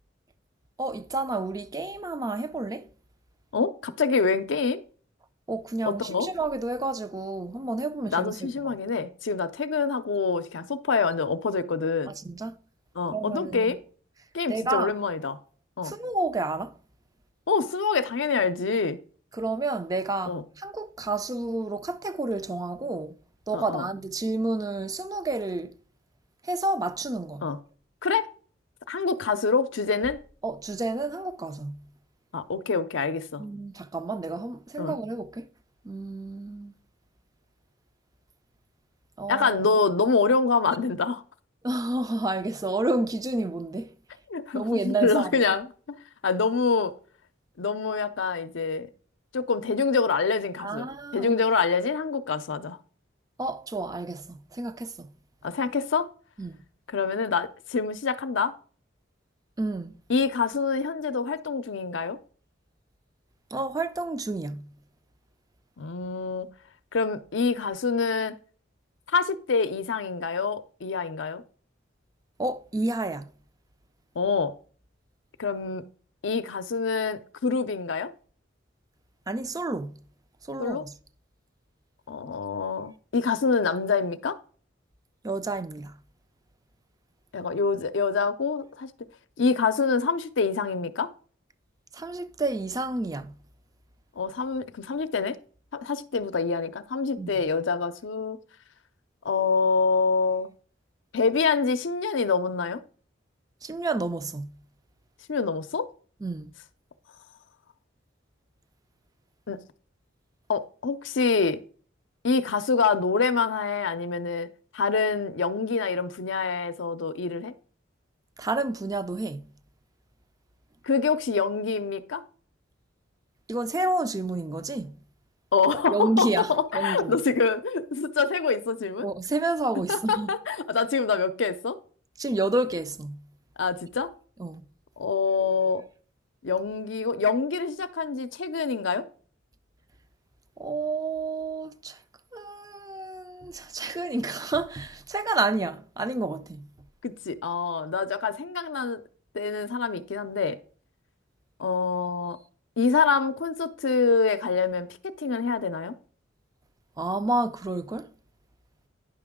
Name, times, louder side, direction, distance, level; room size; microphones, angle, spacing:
voice 1, 0.8-2.9 5.5-8.5 12.1-12.6 13.1-13.8 14.5-14.9 15.8-16.7 19.3-23.2 23.5-25.7 26.4-27.5 30.4-31.8 33.4-35.5 35.8-36.7 39.2-39.6 41.6-43.9 44.5-45.3 50.6-51.4 53.4-55.1 56.4-56.6 59.6-60.0 63.5-64.7 72.4-73.3 79.3-80.0 80.5-80.9 85.2-85.9 91.9-93.3 97.2-97.3 103.6-104.5 106.2-106.5 118.4-119.5 123.5-125.0 125.9-126.5 126.7-127.1 129.0-130.3 132.2-133.2 134.4-134.6 140.6-142.0 142.3-146.7 157.0-158.1, right 2 dB, 20° right, 0.4 m, -30 dB
voice 2, 3.5-4.8 5.8-6.3 8.1-12.1 13.0-13.8 14.3-15.4 15.8-15.9 17.5-19.0 20.3-20.4 23.5-23.8 27.4-27.6 28.0-28.3 28.9-30.2 32.3-33.4 34.8-35.0 39.3-41.2 44.3-46.0 46.2-46.9 47.6-48.9 49.3-52.8 55.4-56.1 56.9-58.5 60.1-62.2 65.8-66.5 66.9-68.3 69.1-71.4 74.2-74.5 75.4-75.8 76.2-78.1 80.6-80.8 82.1-84.4 87.3-88.9 89.4-91.1 94.2-95.4 95.7-98.4 99.2-100.5 101.1-102.8 105.3-105.9 109.5-109.6 110.5-111.6 112.2-114.5 114.7-117.5 120.8-122.2 125.5-129.1 129.9-131.8 133.6-134.1 135.0-135.8 136.4-139.0 147.0-149.0 149.3-150.6 151.6-152.4 152.8-156.0, left 5 dB, 75° left, 0.6 m, -26 dB
9.8 x 5.9 x 3.6 m
head